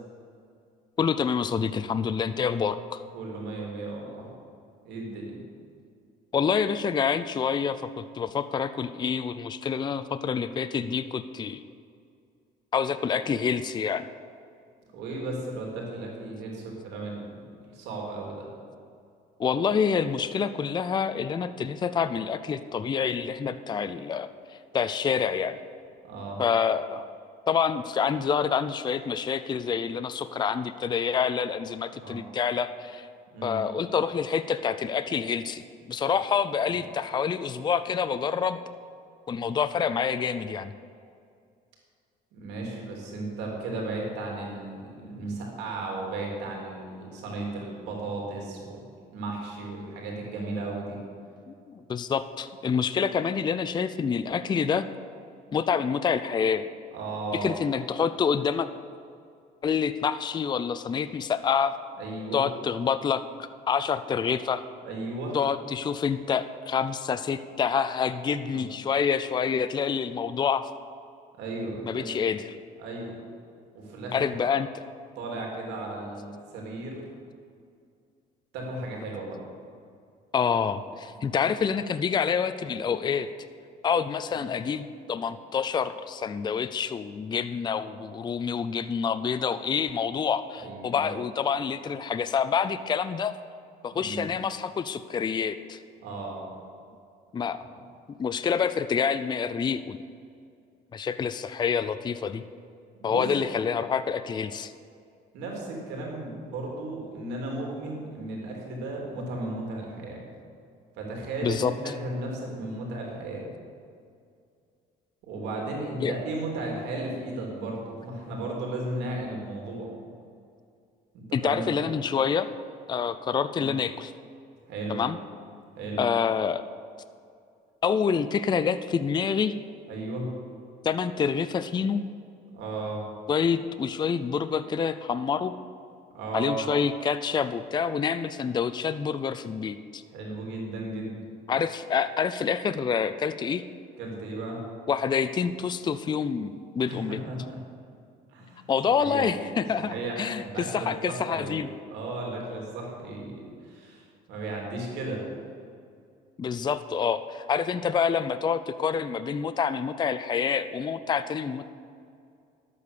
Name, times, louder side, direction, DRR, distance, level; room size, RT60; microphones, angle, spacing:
voice 1, 1.0-3.0 6.3-11.6 12.7-14.1 19.4-25.6 26.4-27.0 27.5-33.1 33.4-35.6 35.9-38.6 39.3-40.7 51.5-54.9 55.5-56.6 57.3-58.7 59.6-61.8 62.3-63.2 63.7-64.6 65.3-70.7 71.8-72.6 74.1-74.7 80.3-83.3 83.8-93.3 93.8-95.8 97.3-97.6 98.1-100.0 100.9-102.4 103.0-104.7 111.4-111.7 116.0-116.1 121.3-122.5 122.9-124.1 124.9-125.2 126.0-126.6 127.8-129.5 130.8-132.0 133.3-135.5 136.3-140.0 141.5-143.6 144.9-147.2 148.7-151.7 156.4-161.7, left 6 dB, 25° left, 12 dB, 0.4 m, -27 dB
voice 2, 3.1-4.3 4.8-5.4 14.9-17.4 17.7-18.5 26.0-26.4 31.9-32.2 33.3-33.6 36.7-36.8 42.3-48.8 49.1-51.0 56.9-57.5 62.0-62.4 64.8-65.4 68.5-68.7 71.4-72.1 72.8-73.2 73.7-74.3 75.1-77.0 78.5-79.4 84.3-84.5 90.6-91.1 93.9-94.3 96.0-96.4 97.5-97.7 103.0-103.3 105.3-110.2 111.0-113.5 115.2-119.9 121.1-121.7 123.5-123.7 124.7-125.0 125.8-126.1 129.9-130.3 132.5-133.0 136.1-136.6 140.1-141.2 144.0-144.6 146.9-147.6 148.3-148.6 149.0-149.2 149.9-155.2, right 2 dB, 90° right, -1 dB, 3.1 m, -35 dB
11.5 x 8.5 x 6.7 m, 2.4 s
cardioid pair, 110°, 17 cm